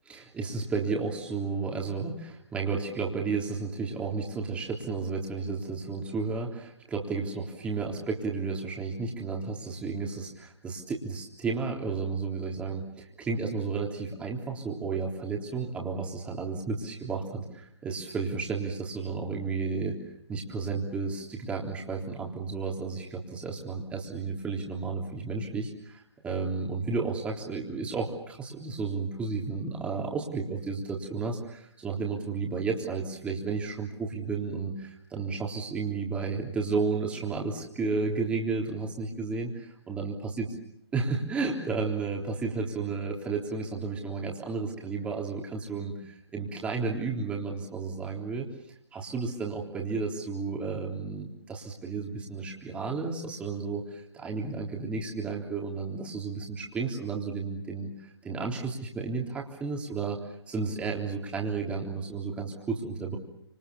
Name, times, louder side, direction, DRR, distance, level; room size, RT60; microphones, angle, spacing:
voice 1, 0.1-20.0 20.3-40.5 40.9-48.5 48.9-57.9 58.2-60.2 60.5-63.2, right 4 dB, 10° right, 0 dB, 3.6 m, -32 dB
28.5 x 27.0 x 7.0 m, 0.77 s
figure-of-eight pair, 140°, 14 cm